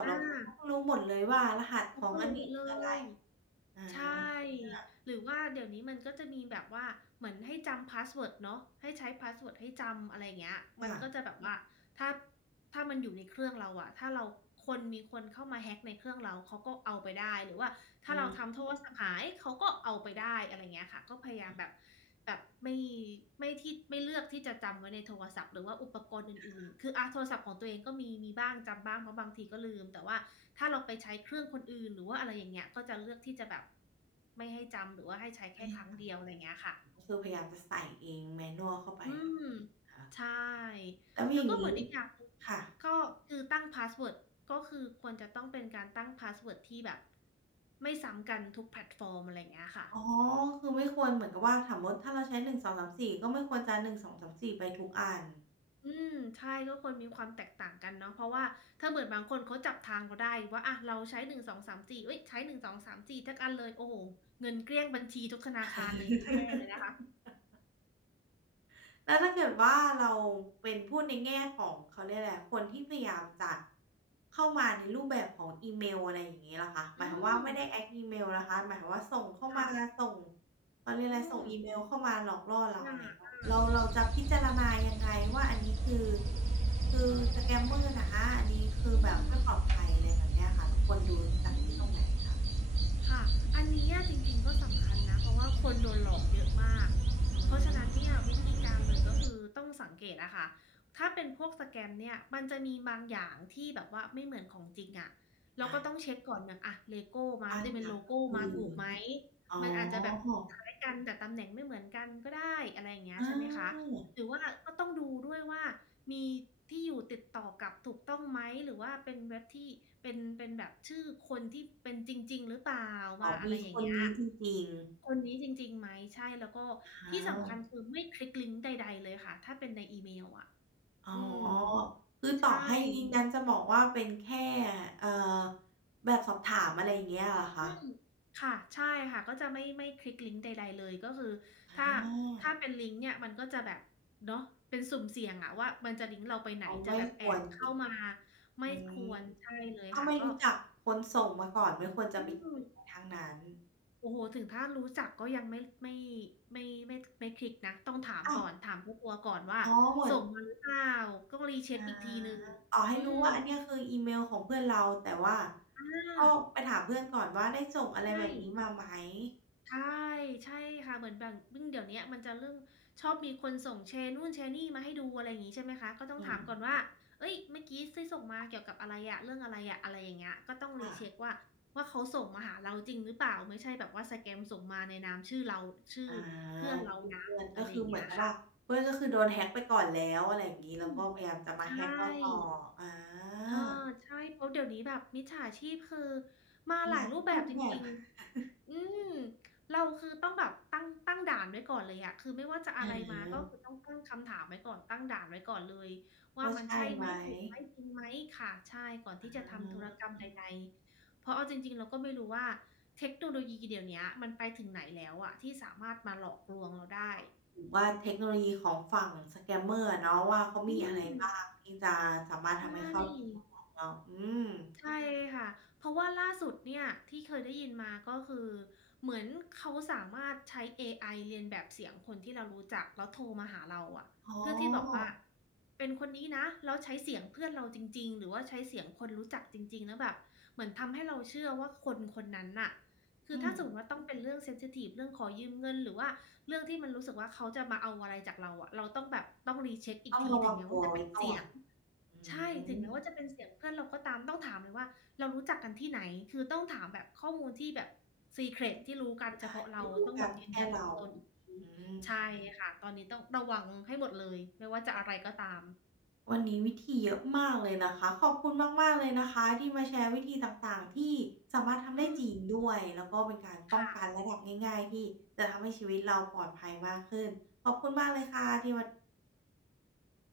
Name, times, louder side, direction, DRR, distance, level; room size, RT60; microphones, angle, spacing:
voice 1, 0.0-0.5 2.1-3.2 3.9-4.8 5.1-11.6 12.0-12.2 12.7-14.3 14.6-33.6 34.4-36.8 39.0-39.7 40.1-41.0 41.3-42.3 42.8-44.2 44.5-47.0 47.8-49.9 55.8-64.1 64.4-66.9 77.0-77.6 79.5-79.7 81.1-81.5 82.8-83.6 88.8-89.5 91.5-92.0 93.0-96.9 97.5-105.1 105.6-109.2 109.6-113.7 114.2-115.8 116.1-119.8 120.0-124.1 125.0-130.4 131.1-131.7 132.5-133.0 137.6-138.0 138.3-142.1 142.4-143.8 144.2-150.3 152.2-152.6 154.0-159.7 160.1-162.6 162.9-163.4 165.8-166.3 168.1-168.5 169.7-176.9 177.2-181.4 181.7-186.3 186.6-188.3 190.8-191.0 191.7-192.5 193.5-196.3 196.7-198.0 198.7-199.3 199.7-210.7 211.2-212.6 213.0-217.3 220.7-221.3 222.6-223.4 224.8-228.7 229.0-234.0 234.4-235.1 235.8-242.7 243.3-250.8 251.2-251.4 252.2-254.9 255.2-257.9 258.3-260.7 261.0-261.2 261.5-261.7 262.0-265.7 272.0-272.3 273.7-274.0, left 5 dB, 85° left, 10 dB, 0.4 m, -41 dB
voice 2, 0.6-3.0 3.8-4.2 4.6-4.8 10.8-11.0 18.1-18.3 35.6-35.8 37.1-39.2 40.0-40.1 41.2-41.8 42.4-42.7 49.9-55.4 65.6-66.6 68.8-73.6 74.3-80.3 80.9-83.1 83.4-86.2 86.9-91.3 91.8-92.4 97.3-97.9 105.6-105.8 107.5-107.7 108.3-108.8 109.5-110.4 113.2-114.0 123.2-124.9 126.9-127.5 131.0-131.9 132.2-135.5 136.0-137.7 141.7-142.4 146.7-147.5 148.7-149.2 149.9-150.5 150.9-152.2 152.9-153.6 158.2-158.4 159.6-160.2 161.8-165.5 166.2-169.3 176.2-176.5 180.8-181.0 186.1-186.9 187.3-188.3 188.7-193.8 196.9-197.8 198.3-198.4 202.8-203.4 206.4-207.5 209.2-210.2 217.6-223.1 223.5-224.7 234.3-235.1 243.3-243.6 250.1-251.4 252.1-252.9 259.4-261.1 261.6-262.1 264.9-265.0 266.3-271.3 271.5-275.1 275.4-277.3 277.6-278.8, right 3 dB, 85° right, 5 dB, 0.6 m, -35 dB
sound 1, 83.4-99.3, right 1 dB, 40° right, 0.4 m, -30 dB
2.6 x 2.6 x 3.1 m, 0.41 s
head